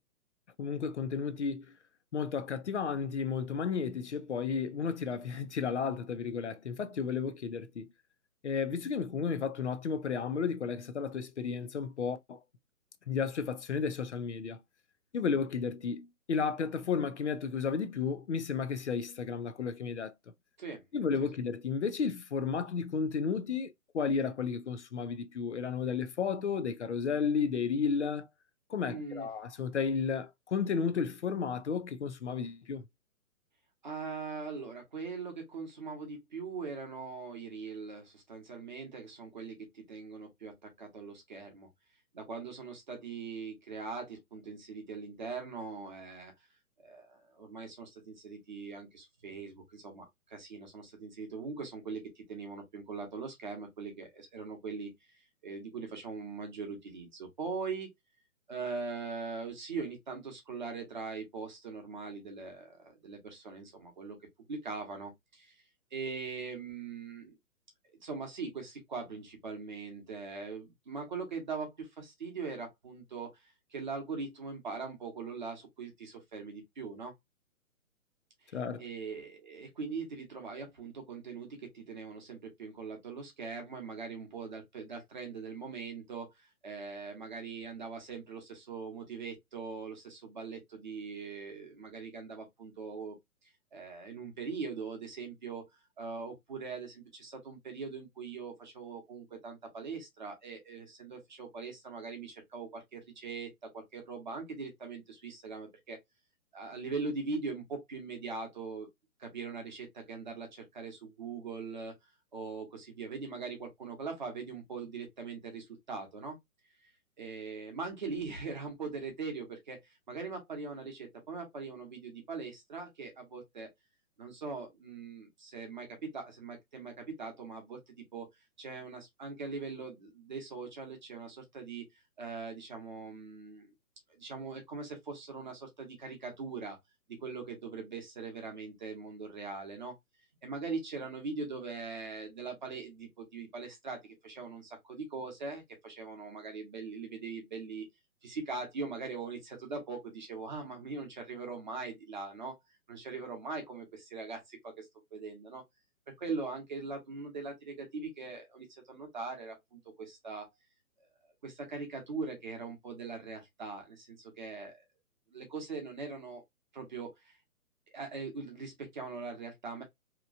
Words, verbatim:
Comunque contenuti molto accattivanti, molto magnetici e poi uno tira via tira l'altro, tra virgolette. Infatti io volevo chiederti, ehm, visto che mi comunque mi hai fatto un ottimo preambolo di quella che è stata la tua esperienza un po' di assuefazione dai social media, io volevo chiederti: e la piattaforma che mi hai detto che usavi di più, mi sembra che sia Instagram da quello che mi hai detto. Sì, Io sì, volevo sì. chiederti invece il formato di contenuti, quali era quelli che consumavi di più? Erano delle foto, dei caroselli, dei reel? Com'è che Mhmm, era secondo te il contenuto, il formato che consumavi di più? allora quello che consumavo di più erano i reel sostanzialmente, che son quelli che ti tengono più attaccato allo schermo. Da quando sono stati creati, appunto inseriti all'interno, ehm, ehm, ormai sono stati inseriti anche su Facebook, insomma casino, sono stati inseriti ovunque, son quelli che ti tenevano più incollato allo schermo e quelli che es erano quelli, ehm, di cui ne facevo un maggiore utilizzo. Poi Ehm, sì, ogni tanto scrollare tra i post normali delle delle persone, insomma, quello che pubblicavano. Ehm, insomma sì, questi qua principalmente, ma quello che dava più fastidio era appunto che l'algoritmo impara un po' quello là su cui ti soffermi di più, no? Certo. Ehm, e quindi ti ritrovavi appunto contenuti che ti tenevano sempre più incollato allo schermo e magari un po' dal pe dal trend del momento, ehm, magari andava sempre lo stesso motivetto, lo stesso balletto di magari che andava appunto, ehm, in un periodo, ad esempio, uhm, oppure ad esempio c'è stato un periodo in cui io facevo comunque tanta palestra e, ehm, essendo che facevo palestra magari mi cercavo qualche ricetta, qualche roba anche direttamente su Instagram perché a a livello di video è un po' più immediato capire una ricetta che andarla a cercare su Google o così via. Vedi magari qualcuno che la fa, vedi un po' direttamente il risultato, no, ehm, ma anche lì era un po' deleterio perché magari m'appariva una ricetta, poi m'apparivano video di palestra che a volte non so, mhmm, se è mai capita se mai ti è mai capitato, ma a volte tipo c'è una s anche a livello d dei social c'è una sorta di, ehm, diciamo mhmm, diciamo è come se fossero una sorta di caricatura di quello che dovrebbe essere veramente il mondo reale, no, e magari c'erano video dove della pale tipo di palestrati che facevano un sacco di cose, che facevano magari belli li vedevi belli fisicati, io magari avevo iniziato da poco e dicevo: "Ah, ma io non ci arriverò mai di là, no, non ci arriverò mai come questi ragazzi qua che sto vedendo", no, per quello anche il lato uno dei lati negativi che ho iniziato a notare era appunto questa ehm, questa caricatura che era un po' della realtà, nel senso che le cose non erano proprio a ehm, rispecchiavano la realtà, ma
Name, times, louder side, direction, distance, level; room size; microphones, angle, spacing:
voice 1, 0.6-1.7 2.1-7.9 8.4-12.4 13.1-14.6 15.1-20.1 20.9-28.3 28.7-32.8 78.5-78.8, left 6 dB, 55° left, 0.5 m, -33 dB
voice 2, 28.9-29.3 33.8-41.7 42.1-46.3 46.8-55.2 55.4-57.9 58.5-64.2 64.5-65.6 65.9-67.4 68.0-77.1 78.4-93.2 93.7-95.6 96.0-106.0 106.5-108.9 109.2-111.9 112.3-116.4 117.2-123.7 124.2-128.3 128.6-131.9 132.2-133.7 134.2-136.8 137.2-139.9 140.4-147.8 148.2-152.5 152.9-155.6 156.2-160.5 161.2-164.8 165.3-166.4 166.7-167.4 167.9-169.8, right 4 dB, 30° right, 0.8 m, -41 dB
2.9 x 2.1 x 2.5 m
hypercardioid pair, 165°, 44 cm